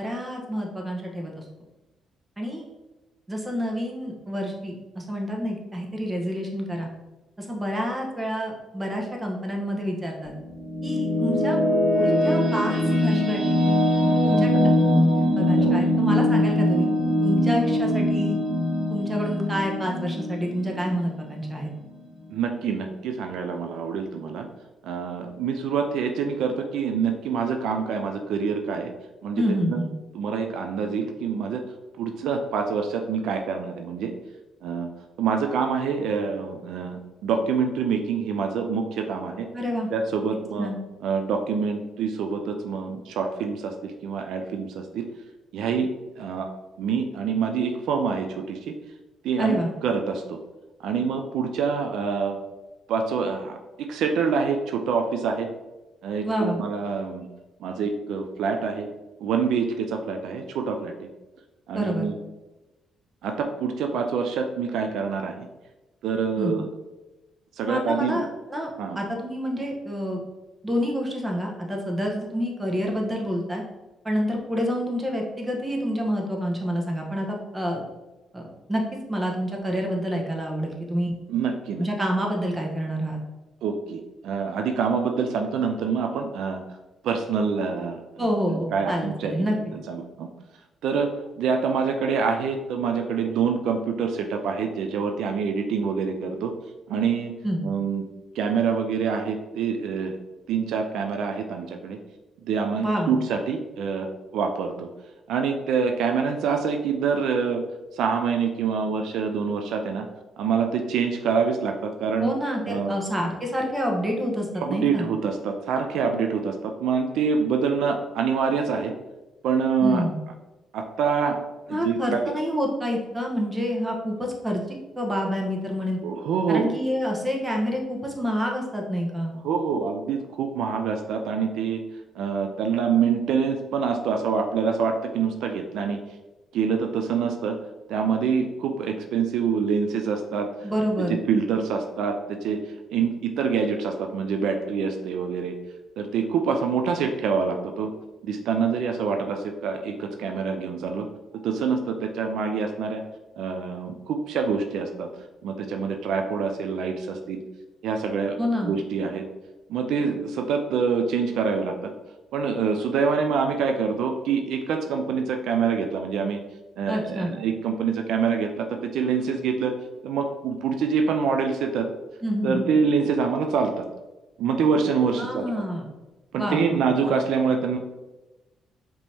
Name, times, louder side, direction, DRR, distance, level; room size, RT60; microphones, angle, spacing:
voice 1, 0.0-1.4 2.4-2.6 3.3-6.9 7.4-10.3 10.8-11.6 11.9-13.6 14.0-14.5 15.4-16.9 17.2-18.4 18.9-21.7 29.4-29.9 39.5-39.9 40.6-40.8 49.4-49.7 56.2-56.6 61.7-62.1 66.4-66.6 67.7-70.2 70.6-73.6 74.0-77.8 78.3-78.8 79.1-81.1 81.8-83.2 88.2-89.6 97.4-97.6 102.8-103.2 112.2-115.1 119.8-120.2 121.7-126.0 126.5-129.3 140.6-141.2 158.4-158.7 166.9-167.3 172.2-172.7 175.2-175.9 176.4-176.8, equal, 15° right, 0 dB, 1.1 m, -28 dB
sound 1, 10.3-21.6, left 1 dB, 50° right, 1.5 m, -22 dB
voice 2, 14.2-15.3 15.6-15.8 22.3-24.5 24.8-28.9 29.2-29.8 30.1-31.6 32.0-34.1 34.6-34.9 35.2-39.5 39.9-40.7 41.0-45.1 45.5-45.9 46.2-46.5 46.8-48.6 49.2-50.4 50.8-52.4 52.9-55.5 56.0-57.3 57.6-58.9 59.2-61.1 61.7-62.2 63.2-65.5 66.0-66.7 67.6-68.2 68.8-69.0 81.3-81.9 83.6-86.6 87.0-89.5 89.9-90.3 90.8-91.1 91.4-96.5 96.9-97.3 97.6-98.0 98.4-100.1 100.5-102.0 102.5-104.9 105.3-107.6 107.9-110.1 110.4-112.3 112.7-113.0 114.6-118.9 119.4-120.0 120.7-121.4 121.7-122.2 126.0-126.6 129.4-131.8 132.2-136.0 136.5-137.6 137.9-140.5 141.0-142.6 142.9-145.6 146.0-147.9 148.2-151.1 151.4-153.0 153.4-155.1 155.4-157.4 157.8-159.2 159.7-161.9 162.3-166.4 166.8-169.7 170.0-171.9 172.4-173.8 174.4-175.4 176.3-177.8, right 6 dB, 80° right, 4 dB, 0.4 m, -26 dB
5.1 x 3.0 x 3.4 m, 1.1 s
cardioid pair, 90°, 0 cm